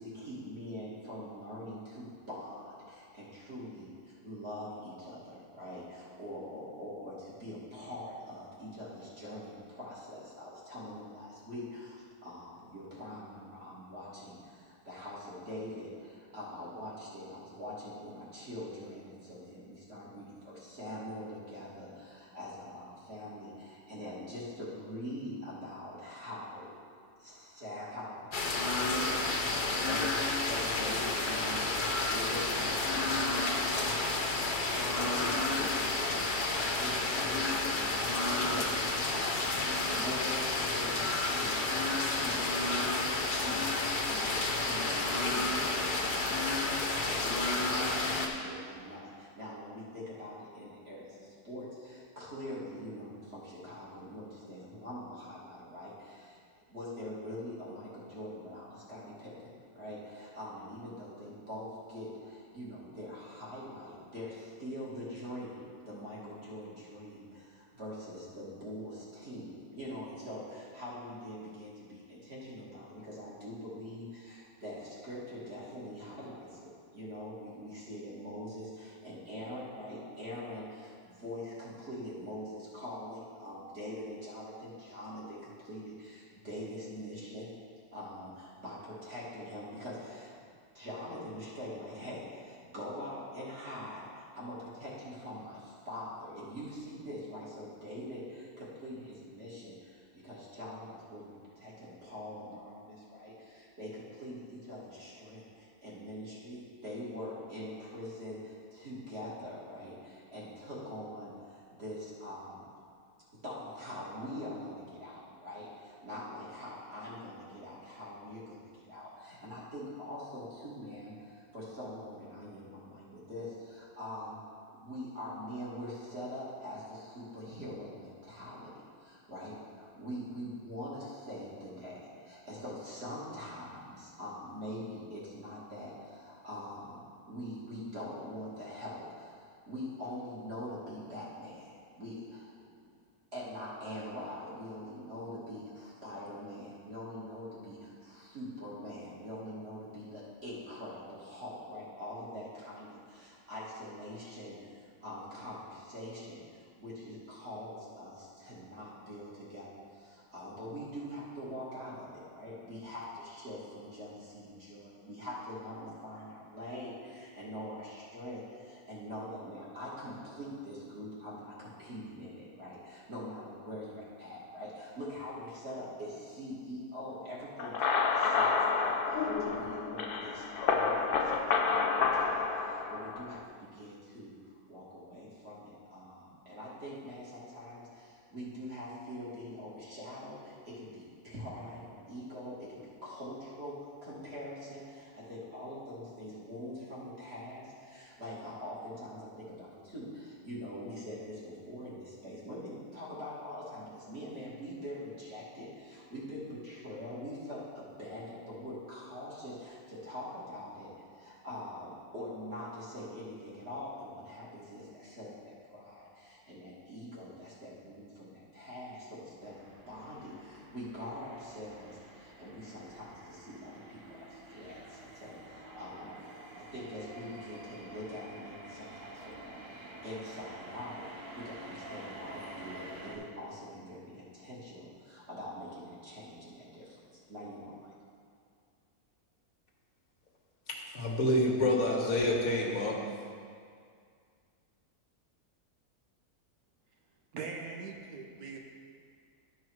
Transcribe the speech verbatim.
to keep men from learning to bond and truly love each other, right? Or, or, or to be a part of each other's journey and process. I was telling you last week, um, your prime member, I'm watching The House of David. Um, I watched it, I was watching it with my children, and so then we started reading First Samuel together as a family, and then just to read about how sad, how clearly, you know, from Chicago, you understand who I'm gonna highlight, right? Was there really a Michael Jordan without a Scottie Pippen, right? Um, even though they both get, you know, their highlight, they're still the dream, the Michael Jordan dream versus the Bulls team, you know. And so how do we then begin to be intentional about it? Because I do believe that Scripture definitely highlights it. You know, we, we see it in Moses and Aaron, right? Aaron voice completed Moses' calling. Um, David and Jonathan, Jonathan completed David's mission um, by protecting him, because Jonathan was straight like, hey, go out and hide. I'm going to protect you from my father. If you see this, right? So David completed his mission because Jonathan was willing to protect him. Paul and Barnabas, right? They completed each other's strength and ministry. They were in prison together, right? And took on this um, thought of how we are going to get out, right? Not like how I'm going to get out, how we're going to get out. And I think also, too, man, for someone, and I need my mind with this, um, we are men, we're set up as the superhero mentality, right? We, we want to save the day. And so sometimes, um, maybe it's not that um, we, we don't want the help. We only know to be Batman. We, and not and Robin. We only know to be Spider-Man. We only know to be Superman. We only know to be the Incredible Hulk, right? All of that kind of isolation um, conversation, which has caused us to not build together. Uh, but we do have to walk out of it, right? We have to shift from jealousy to joy. We have to learn to find our lane and know our strength. And know that when I complete this group, I'm not competing in it, right? No matter where you're at, right? Look how we're set up. It's C E O, everything is set up to be in this But we do have to begin to walk away from it. Um, and I think that sometimes we do have fear being overshadowed. It can be pride, ego, it can be cultural comparison. I think all of those things, wounds from the past. Like, uh, oftentimes I think about it too. You know, we said this before in this space. Women talk about it all the time. Because me and man, we've been rejected. We've been betrayed. We felt abandoned. But we're cautious to talk about it um, or not to say anything at all. And what happens is that set up that pride and that ego. That's that wound from that past. So it's that bonding. We guard ourselves and we sometimes see other people as threats. And so um, I think as we begin to look at it inside out, we can understand why we do it, and we also be very intentional about making that change and that difference. Now you know, Mike. I believe Brother Isaiah came up. Man, he put me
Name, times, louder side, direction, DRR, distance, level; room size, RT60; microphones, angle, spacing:
voice 1, 0.0-26.7 27.2-37.9 38.3-38.7 39.1-56.4 56.7-87.5 87.9-90.3 90.7-112.6 113.4-124.4 124.8-137.0 137.3-142.5 143.3-226.2 226.6-231.0 231.3-237.9, left 1 dB, 45° right, -8 dB, 2.5 m, -44 dB
sound 1, 28.3-48.3, left 2 dB, 40° left, 0.8 m, -31 dB
sound 2, 177.6-183.4, left 5 dB, 90° left, 1.2 m, -29 dB
sound 3, 219.4-233.2, right 1 dB, 60° right, 1.3 m, -49 dB
voice 2, 240.7-243.0, left 1 dB, 70° left, -1 dB, 1.5 m, -28 dB
voice 3, 247.3-248.6, right 5 dB, 80° right, 1 dB, 1.4 m, -41 dB
12.5 x 4.8 x 4.7 m, 2.2 s
omnidirectional pair, 1.6 m